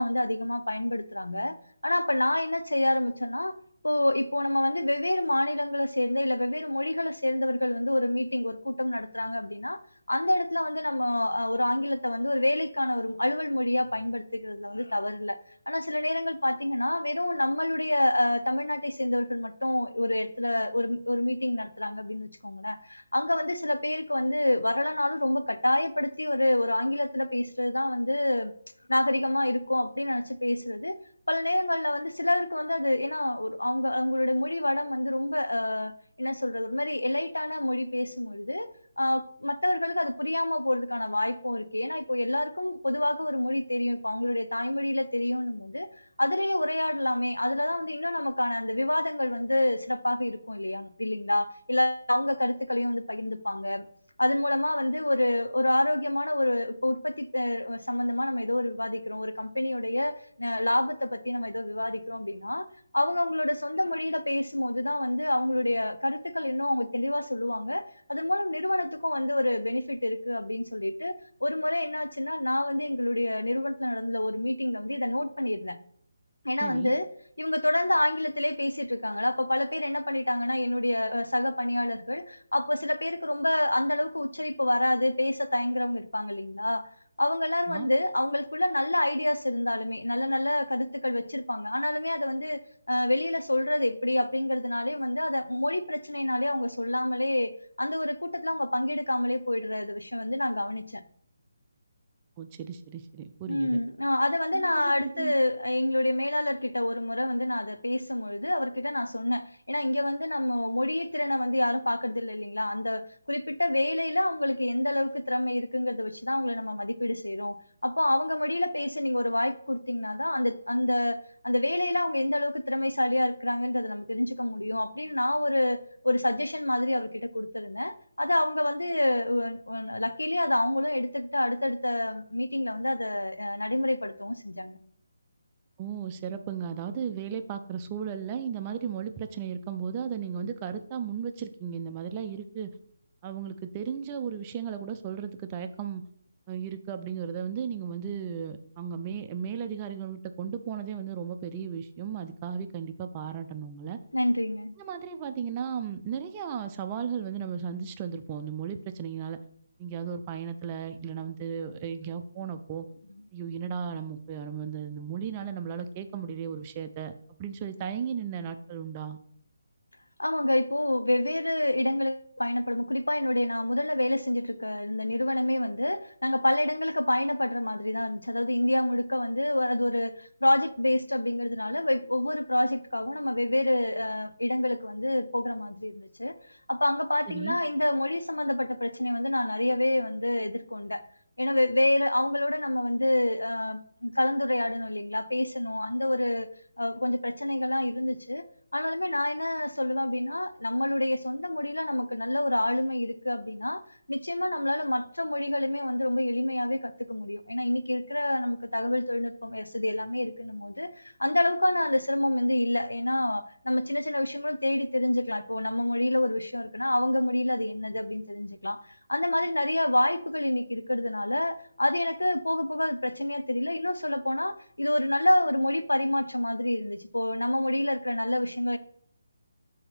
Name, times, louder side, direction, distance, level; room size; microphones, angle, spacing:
voice 1, 0.0-1.6 1.8-3.5 3.8-9.8 10.1-15.4 15.7-28.5 28.9-31.0 31.3-35.9 36.2-38.7 39.0-45.9 46.2-53.9 54.2-62.7 62.9-75.8 76.4-77.1 77.4-86.9 87.2-92.6 92.9-97.5 97.8-101.0 103.5-117.6 117.8-134.8 154.1-154.7 170.2-186.3 186.7-191.0 191.4-196.5 196.8-198.4 198.7-203.8 204.1-228.8, left 1 dB, 75° left, 0.5 m, -27 dB
voice 2, 76.6-77.0 87.7-87.9 102.4-103.8 104.5-105.3 135.8-142.7 143.2-146.0 146.5-154.0 154.8-159.4 159.8-162.9 163.3-167.1 167.4-169.2 187.3-187.6, right 7 dB, 20° right, 0.4 m, -35 dB
7.6 x 2.8 x 5.9 m
figure-of-eight pair, 150°, 0 cm